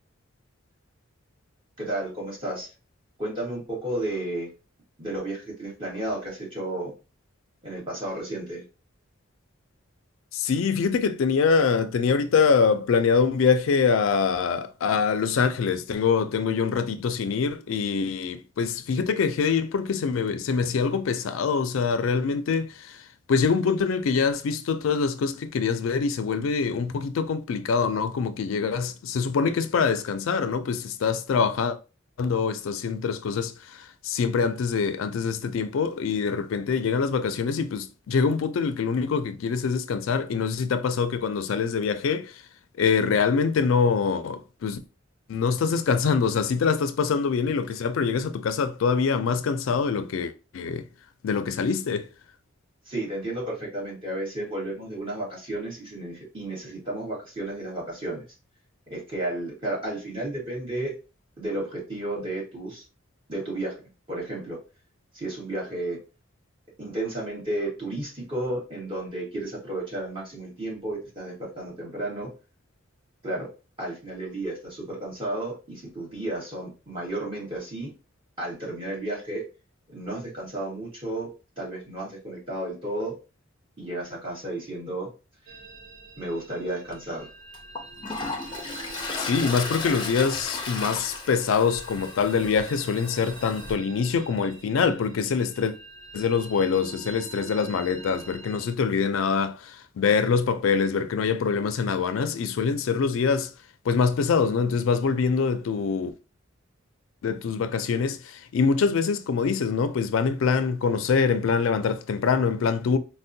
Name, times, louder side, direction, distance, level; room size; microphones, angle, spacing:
voice 1, 1.8-2.7 3.2-4.5 5.0-6.9 7.6-8.6 52.8-58.2 58.9-60.9 61.4-62.8 63.3-63.7 64.1-64.6 65.1-66.0 66.8-72.3 73.2-73.5 73.8-77.9 78.4-79.4 79.9-81.3 81.6-83.1 83.8-85.1 86.2-87.3, right 1 dB, 25° right, 1.5 m, -32 dB
voice 2, 10.3-23.0 23.3-31.8 32.2-42.4 42.8-44.8 45.3-50.8 51.2-52.1 89.2-95.7 96.1-103.5 103.9-106.1 107.2-113.0, left 5 dB, 85° left, 0.4 m, -24 dB
sound 1, 85.5-98.7, right 3 dB, 90° right, 0.6 m, -45 dB
Toilet flush, 86.9-87.0 87.5-93.7, left 3 dB, 25° left, 0.5 m, -35 dB
4.3 x 2.1 x 2.6 m
head